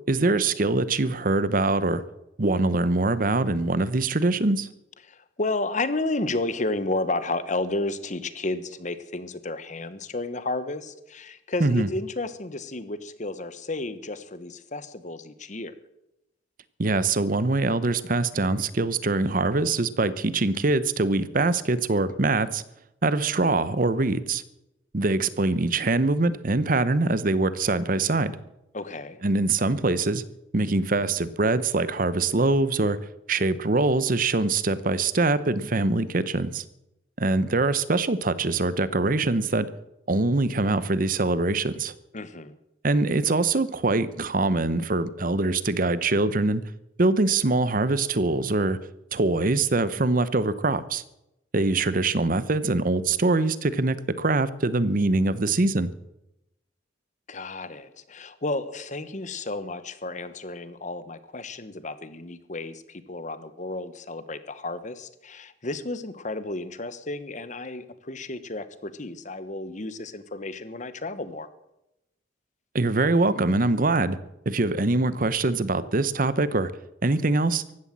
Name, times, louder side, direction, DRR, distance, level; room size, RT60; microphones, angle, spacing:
voice 1, 0.1-2.0 2.4-4.7 11.6-11.9 16.8-22.6 23.0-24.4 24.9-28.3 29.2-30.2 30.5-33.0 33.3-36.6 37.2-39.7 40.1-41.9 42.8-46.6 47.0-48.8 49.1-51.0 51.5-55.9 72.7-74.2 74.5-76.7 77.0-77.6, right 2 dB, 50° right, 16 dB, 0.9 m, -23 dB
voice 2, 5.0-15.7 28.7-29.2 42.1-42.6 57.3-71.5, left 2 dB, 40° left, 13 dB, 1.2 m, -32 dB
15.5 x 11.5 x 7.5 m, 0.87 s
head